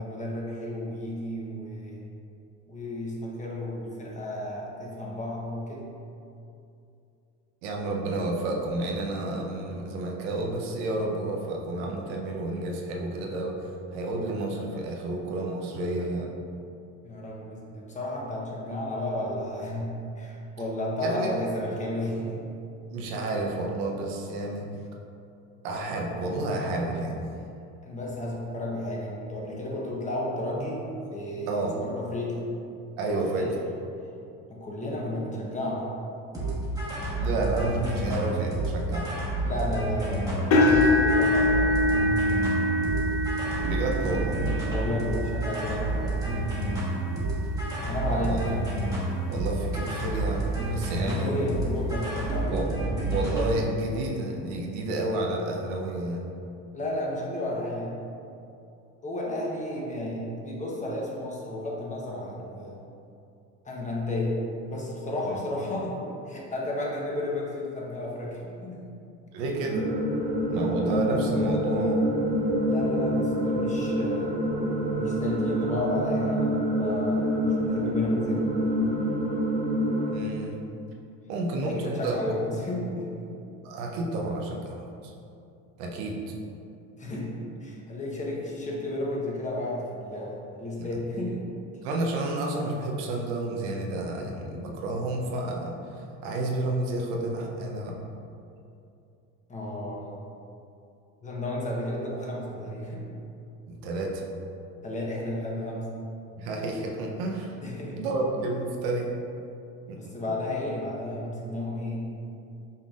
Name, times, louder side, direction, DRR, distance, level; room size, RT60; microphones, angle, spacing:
voice 1, 0.0-2.1 2.7-5.9 17.0-22.5 27.8-32.5 33.4-33.5 34.5-35.9 39.5-42.1 44.7-46.3 47.8-48.7 50.8-52.6 56.7-57.9 59.0-62.8 63.6-64.4 64.7-66.0 66.3-68.9 70.5-70.6 72.6-74.4 74.9-78.4 81.6-83.3 87.0-91.4 99.5-100.1 101.2-103.1 104.8-105.9 107.6-108.1 109.9-112.1, left 1 dB, 20° left, -3 dB, 0.9 m, -32 dB
voice 2, 7.6-13.6 13.9-16.3 21.0-21.5 22.9-24.6 25.6-27.2 31.5-31.7 33.0-33.6 37.1-39.1 43.6-44.4 48.1-48.4 49.3-51.6 52.5-52.7 53.1-56.3 65.2-65.4 69.3-69.9 70.5-72.0 80.1-80.6 81.3-82.4 83.6-85.1 85.8-86.3 90.8-90.9 91.8-95.8 96.2-97.9 103.7-104.2 106.4-107.6 108.0-109.1 109.9-110.1, right 2 dB, 85° right, 0 dB, 0.8 m, -30 dB
sound 1, 36.3-53.7, right 2 dB, 10° right, 1.3 m, -29 dB
sound 2, 40.5-48.5 49.2-49.4 49.8-49.9 51.3-51.4, left 1 dB, 50° left, 0.9 m, -26 dB
sound 3, 69.7-80.1, equal, 30° right, 0.9 m, -26 dB
5.5 x 3.9 x 2.4 m, 2.6 s
supercardioid pair, 105°, 33 cm